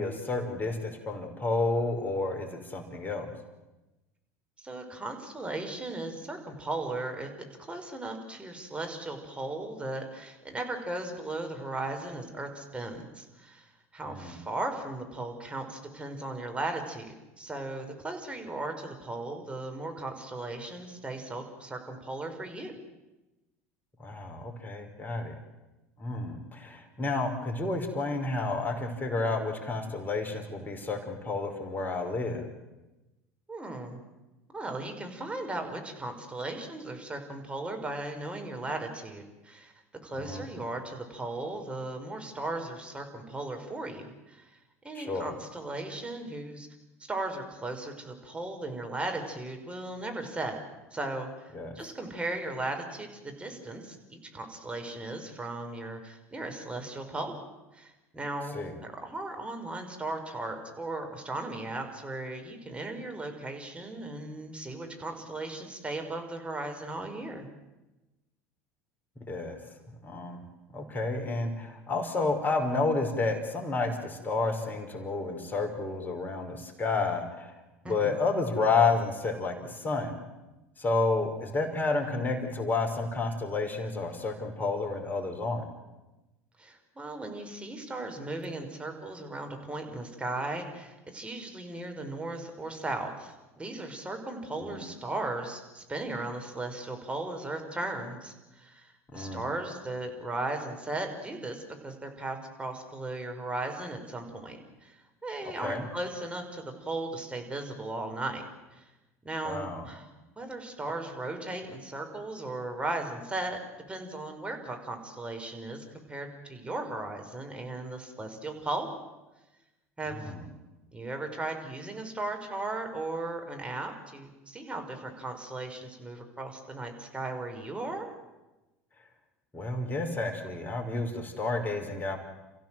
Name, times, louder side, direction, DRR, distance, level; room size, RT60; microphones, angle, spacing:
voice 1, 0.0-3.3 14.0-14.4 24.0-25.3 26.0-32.5 40.2-40.5 44.9-45.3 51.5-51.8 58.5-58.7 69.3-69.6 70.0-70.4 70.7-77.5 77.8-80.2 80.8-85.7 94.6-94.8 99.1-99.4 105.6-105.8 109.4-109.8 120.1-120.5 129.5-132.2, left 3 dB, 25° left, 3 dB, 5.5 m, -30 dB
voice 2, 4.6-7.3 7.6-22.7 33.5-34.0 34.5-39.7 40.0-44.5 44.8-46.7 47.1-50.6 50.9-57.4 57.7-58.6 58.8-67.5 77.8-78.2 86.6-108.4 108.7-108.9 109.2-110.1 110.4-113.6 113.9-118.9 120.0-120.3 120.9-128.1, right 2 dB, 15° right, 4 dB, 5.3 m, -37 dB
29.5 x 15.5 x 7.8 m, 1.1 s
hypercardioid pair, 80°, 8 cm